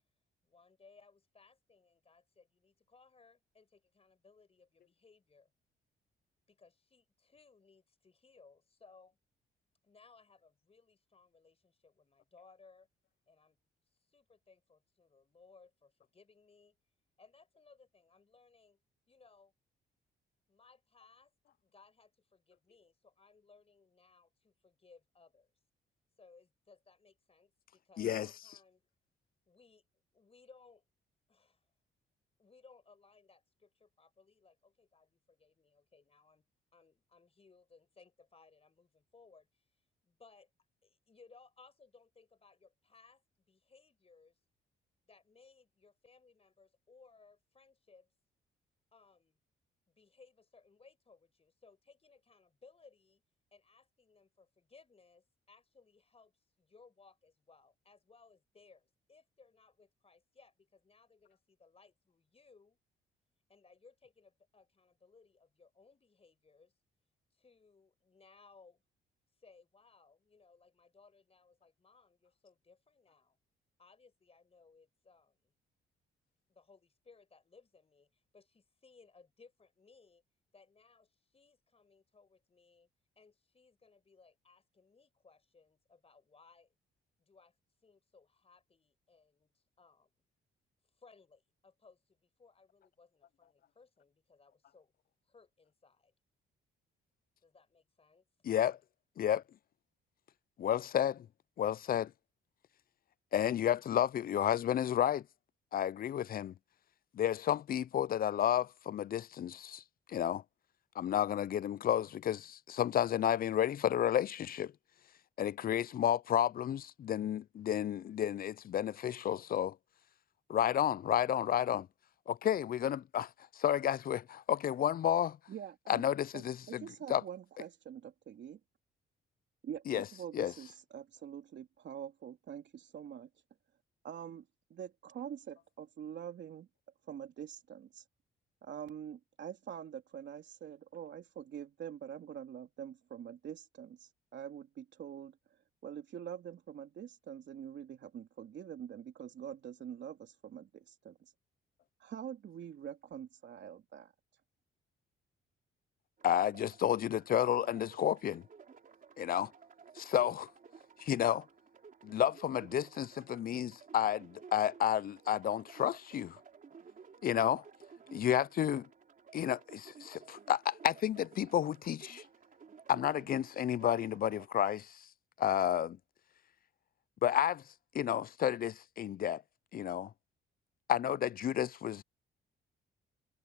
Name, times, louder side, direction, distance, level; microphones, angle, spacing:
voice 1, 0.4-5.5 6.5-9.2 9.8-12.9 13.3-13.6 13.9-16.8 17.2-18.8 19.1-19.5 20.5-21.3 21.6-25.5 26.2-28.9 29.5-29.8 30.1-30.8 31.3-31.7 32.4-36.5 36.7-39.6 40.0-40.5 40.8-44.4 45.1-48.1 48.9-49.4 49.9-53.2 53.5-62.8 63.5-66.7 67.3-68.8 69.4-73.4 73.8-75.5 76.5-80.2 80.5-82.9 83.2-86.7 87.2-87.6 87.8-90.1 90.9-94.9 95.2-96.1 97.4-98.3, left 4 dB, 30° left, 5.9 m, -63 dB
voice 2, 28.0-28.3 98.4-98.8 99.2-99.4 100.6-101.3 101.6-102.1 103.3-105.2 105.7-106.5 107.1-109.8 110.1-110.4 111.0-114.7 115.4-119.8 120.5-121.9 122.3-125.4 125.9-127.2 129.9-130.0 130.3-130.5 156.2-158.4 159.2-159.5 160.0-160.5 161.0-161.5 162.0-166.4 167.2-167.6 168.1-168.9 169.3-172.2 172.9-175.1 175.4-176.0 177.2-177.6 177.9-179.4 179.7-180.1 180.9-182.0, left 10 dB, 50° left, 0.5 m, -31 dB
voice 3, 125.5-126.0 126.3-128.6 129.6-133.3 134.0-134.4 134.7-136.7 137.1-138.0 138.6-145.4 145.8-151.3 152.0-154.1, right 9 dB, 65° right, 3.3 m, -45 dB
sound 1, 156.2-174.5, right 6 dB, 45° right, 3.6 m, -56 dB
cardioid pair, 90°, 20 cm